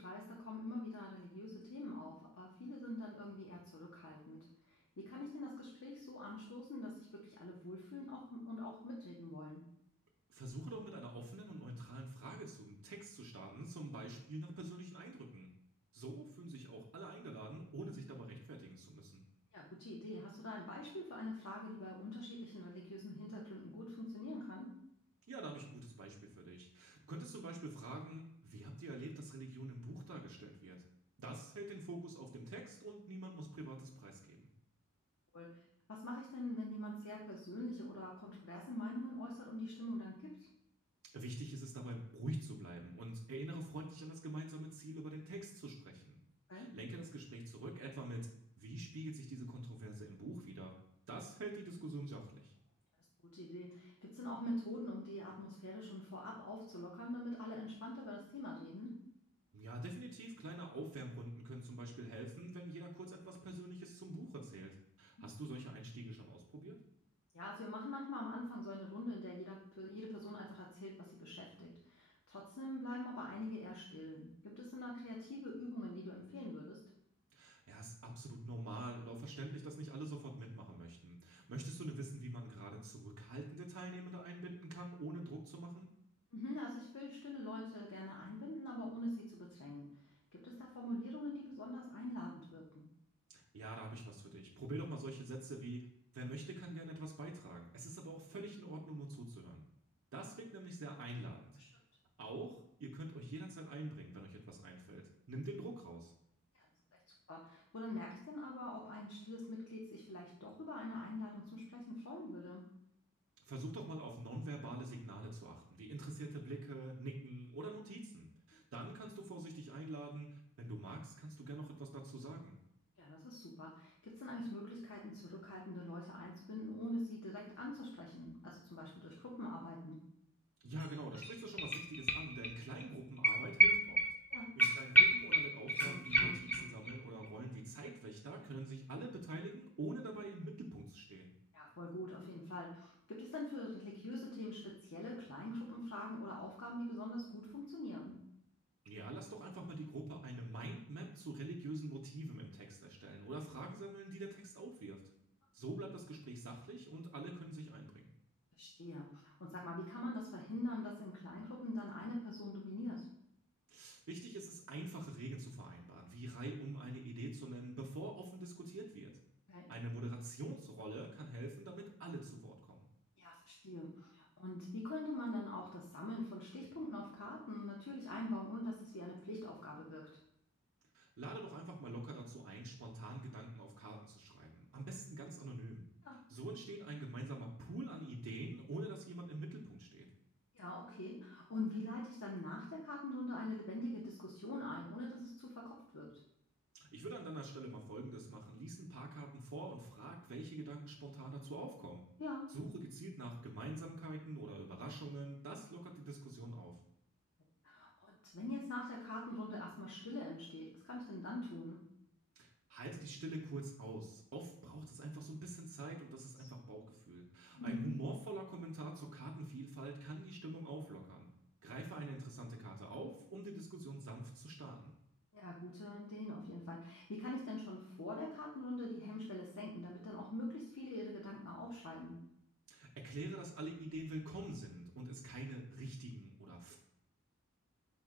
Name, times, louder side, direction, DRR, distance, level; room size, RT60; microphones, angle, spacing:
voice 1, 0.0-9.7 19.5-24.7 35.3-35.6 35.9-40.5 46.5-46.7 53.2-58.9 67.3-76.8 86.3-92.9 107.3-112.7 123.0-130.0 134.3-134.5 141.5-148.2 158.6-163.1 169.5-169.7 173.2-180.1 186.0-186.2 190.5-196.1 202.2-202.5 207.6-211.8 216.4-216.5 217.5-217.9 225.3-232.2, left 1 dB, 85° left, -2 dB, 0.8 m, -45 dB
voice 2, 10.3-15.5 15.9-19.2 25.3-30.8 31.2-34.5 41.1-46.2 46.5-48.3 48.6-50.7 51.1-52.5 59.5-66.8 77.3-85.9 93.3-95.9 96.1-99.6 100.1-101.6 102.2-106.1 113.5-122.6 130.6-134.0 134.6-141.3 148.8-155.0 155.5-158.1 163.7-169.1 169.7-172.9 180.9-185.9 186.1-190.1 196.7-202.0 202.5-206.8 212.4-221.3 221.6-224.9 232.7-236.8, right 2 dB, 80° right, -1 dB, 0.6 m, -47 dB
sound 1, 130.8-130.9 131.1-132.5 132.8-132.9 133.2-136.9 137.2-137.3, right 2 dB, 5° left, 0.3 m, -31 dB
5.3 x 2.1 x 4.7 m, 0.74 s
head